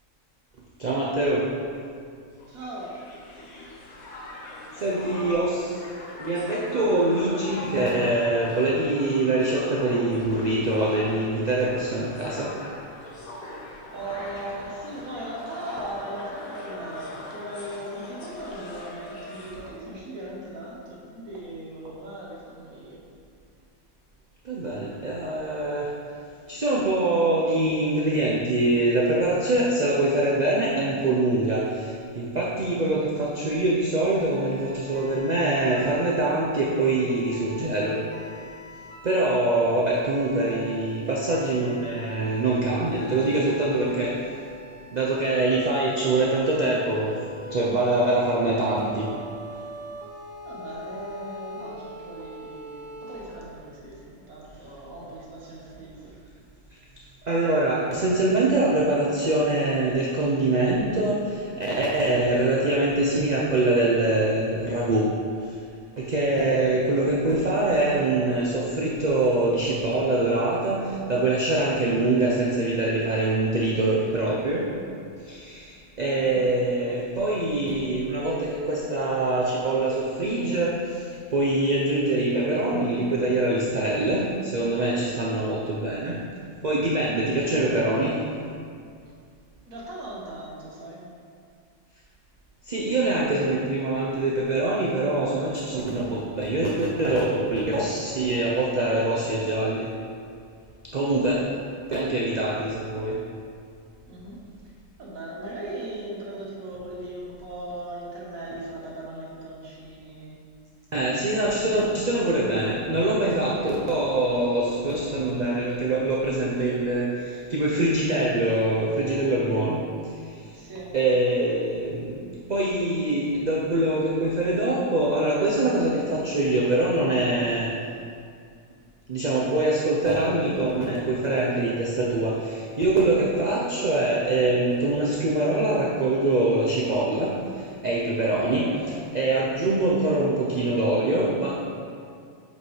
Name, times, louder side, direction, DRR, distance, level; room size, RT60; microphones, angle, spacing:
voice 1, 0.8-1.5 4.8-5.8 6.2-12.5 24.4-25.9 26.5-38.0 39.0-44.2 44.9-47.2 47.5-49.1 57.3-65.1 65.4-65.5 66.0-74.7 75.3-86.2 86.6-88.2 92.7-99.9 100.9-101.5 101.9-103.2 110.9-119.9 120.3-120.5 120.9-127.7 129.1-141.5, right 2 dB, 45° right, -4 dB, 0.6 m, -24 dB
Crowd, 2.4-19.8, left 1 dB, 90° left, 1.5 m, -40 dB
voice 2, 2.5-3.0 13.3-13.4 13.9-23.0 50.4-56.1 76.1-76.5 87.5-87.9 89.6-91.0 104.1-104.4 105.0-110.4 111.3-112.1 120.5-120.9 138.7-139.0, right 1 dB, 75° right, -3 dB, 1.6 m, -38 dB
sound 1, 34.2-53.2, equal, 60° right, 1.4 m, -43 dB
7.7 x 5.3 x 3.1 m, 2.3 s
omnidirectional pair, 1.5 m